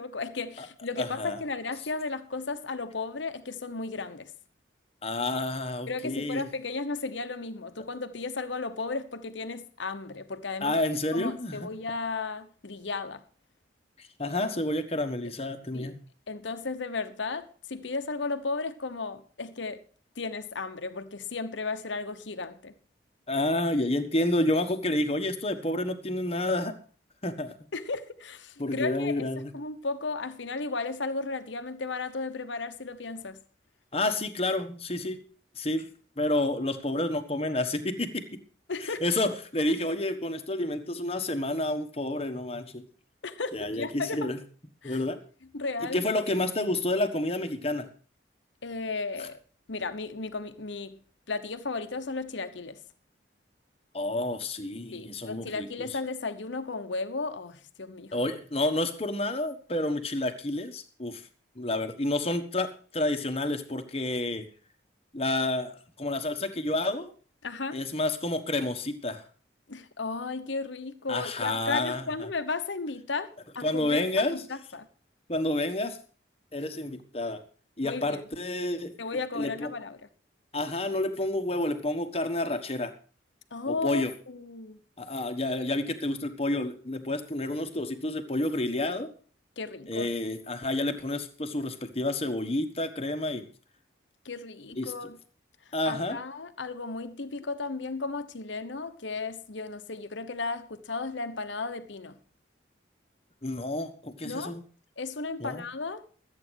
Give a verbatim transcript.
Es que lo que pasa es que la Ajá. gracia de las cosas a lo pobre es que son muy grandes. Ah, Creo ok. que si fueran pequeñas no sería lo mismo. Tú cuando pides algo a lo pobre es porque tienes hambre, porque además Ah, es ¿en serio? como cebolla grillada. Ajá, cebolla caramelizada tenía. Sí. Entonces, de verdad, si pides algo a lo pobre es como, es que tienes hambre, porque siempre va a ser algo gigante. Ah, ya, ya entiendo. Yo me acuerdo que le dije, oye, esto de pobre no tiene nada. Porque Creo era que muy eso es grande. como un poco, al final igual es algo relativamente barato de preparar si lo piensas. Ah, sí, claro, sí, sí, sí, pero los pobres no comen así. Eso le dije, oye, con esto alimentas una semana a un pobre, no manches. Ya, ya Claro, quisiera, ¿verdad? ¿Y qué real. fue lo que más te gustó de la comida mexicana? Eh, mira, mi, mi, comi- mi platillo favorito son los chilaquiles. Oh, sí, Sí, son los muy chilaquiles al ricos. desayuno con huevo. Oh, Dios mío. Oye, no, no es por nada, pero mis chilaquiles, uff, la verdad, y no son tra- tradicionales porque la, como la salsa que yo hago Ajá. es más como cremosita. Ay, qué rico. Ya, Fran, ¿cuándo Ajá. me vas a invitar a Cuando comer a tu vengas, casa? cuando vengas, eres invitada. Y Muy bien. Te aparte, voy a le cobrar la po- palabra. ajá, no le pongo huevo, le pongo carne arrachera o pollo. Oh, Ah, ah, ya, ya vi que te gusta el pollo. Le puedes poner unos trocitos de pollo grillado. qué rico. Eh, ajá, ya le pones pues su respectiva cebollita, crema y Qué listo. rico. Ajá. Acá algo muy típico también como chileno, que es, yo no sé, yo creo que la has escuchado, es la empanada de pino. No, ¿o ¿qué es ¿No? eso? Es una No. empanada.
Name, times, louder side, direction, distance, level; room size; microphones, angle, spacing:
voice 1, 0.0-4.3 5.9-10.8 11.1-13.2 15.7-15.9 16.3-19.8 20.2-22.7 27.7-33.4 38.7-39.0 43.2-44.3 44.8-45.0 45.5-46.0 48.6-49.4 49.7-51.0 51.3-52.8 54.9-58.2 67.4-67.8 69.7-74.9 77.8-78.2 79.0-80.1 83.5-84.8 89.6-90.1 94.2-95.2 95.8-102.2 104.2-104.6 105.0-106.0, left 3 dB, 80° left, 1.0 m, -34 dB
voice 2, 1.0-1.4 5.0-6.4 10.6-11.7 14.0-16.0 23.3-26.7 27.2-27.5 28.6-29.5 33.9-35.2 35.6-35.9 36.2-38.4 38.8-42.8 43.5-44.4 44.8-45.2 45.8-47.9 49.2-49.3 53.9-56.0 58.1-61.2 61.6-64.5 65.1-67.1 67.7-69.2 71.1-72.3 73.6-74.4 75.3-76.0 76.5-77.4 77.8-78.9 79.3-79.7 80.5-82.9 83.7-84.1 85.0-89.1 89.9-93.5 94.8-94.9 95.7-96.2 103.4-104.6 105.4-105.6, left 1 dB, 30° left, 1.3 m, -29 dB
13.0 x 8.6 x 6.3 m
head